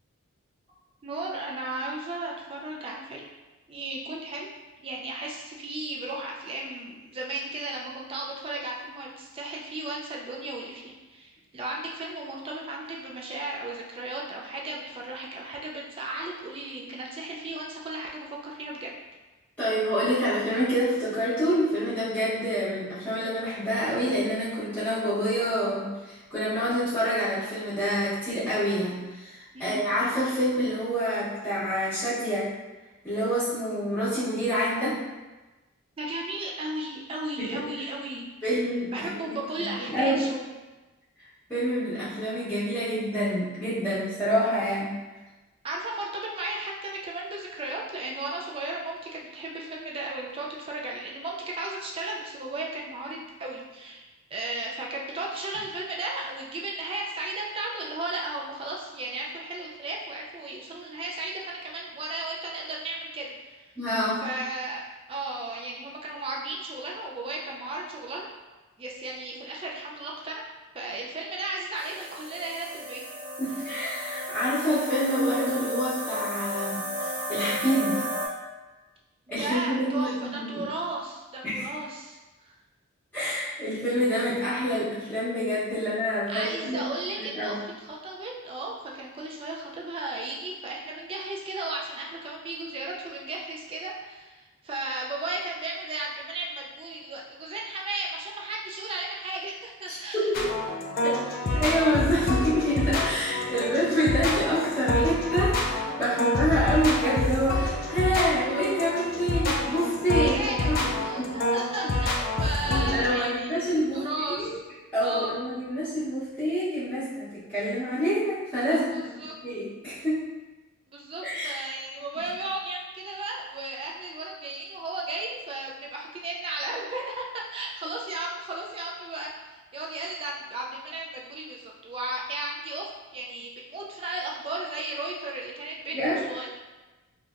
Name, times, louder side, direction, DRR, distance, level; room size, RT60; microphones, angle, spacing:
voice 1, 1.0-3.2 3.7-4.5 4.8-19.0 29.5-29.9 36.0-38.6 38.9-40.5 45.6-63.7 64.2-64.8 65.1-68.3 68.8-70.4 70.7-73.0 73.5-73.6 79.3-82.6 86.3-100.4 110.1-114.6 115.0-115.3 118.7-119.3 120.9-127.2 127.5-136.5, right 2 dB, 25° right, -1 dB, 0.4 m, -35 dB
voice 2, 19.6-32.5 33.0-35.0 37.4-37.6 38.4-40.2 41.5-44.9 63.8-64.2 73.4-78.0 79.3-80.6 81.4-81.7 83.1-86.8 87.3-87.6 99.9-100.5 101.5-110.4 110.6-110.9 111.2-111.4 112.7-114.5 114.9-119.1 119.4-120.2 121.2-121.6 135.9-136.2, equal, 10° left, -15 dB, 0.9 m, -27 dB
sound 1, 71.8-78.3, equal, 70° right, 0.9 m, -34 dB
sound 2, 100.3-113.1, left 2 dB, 45° left, 0.3 m, -27 dB
3.2 x 2.7 x 2.4 m, 1.2 s
head